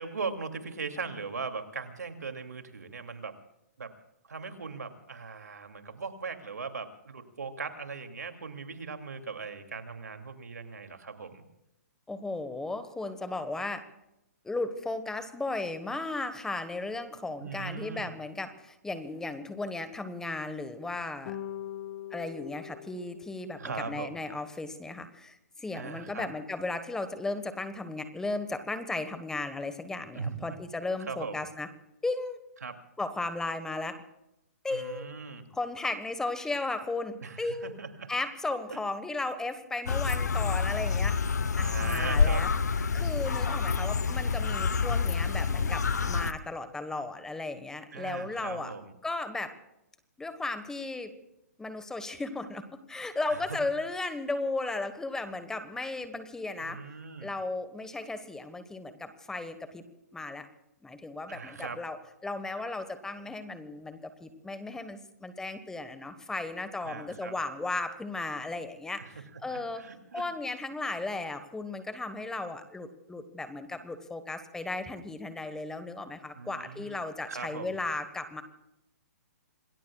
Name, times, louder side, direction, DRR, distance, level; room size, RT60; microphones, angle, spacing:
voice 1, 0.0-3.3 3.8-3.9 4.3-11.4 17.4-18.1 23.5-24.2 25.7-26.3 30.1-30.6 31.1-31.4 32.6-32.8 34.7-35.4 37.2-38.1 38.7-38.8 41.6-42.4 47.9-48.9 53.3-53.4 56.6-57.3 61.3-61.8 66.8-67.3 69.0-69.1 69.5-70.2 76.3-77.7, right 5 dB, 90° right, 6 dB, 2.6 m, -39 dB
voice 2, 12.1-13.8 14.4-21.4 22.1-31.7 32.0-32.4 33.0-34.0 34.6-35.1 35.5-37.8 38.1-41.2 41.6-42.5 42.9-48.8 49.0-49.5 50.2-51.1 51.6-52.6 52.9-56.8 57.2-59.8 60.1-60.5 60.8-62.0 62.2-69.8 70.1-78.4, left 2 dB, 5° left, 10 dB, 1.3 m, -35 dB
sound 1, 21.2-23.8, left 11 dB, 40° left, 1.1 m, -42 dB
sound 2, 39.9-46.3, left 5 dB, 90° left, 1.0 m, -27 dB
27.0 x 20.0 x 2.4 m, 0.86 s
hypercardioid pair, 140°, 9 cm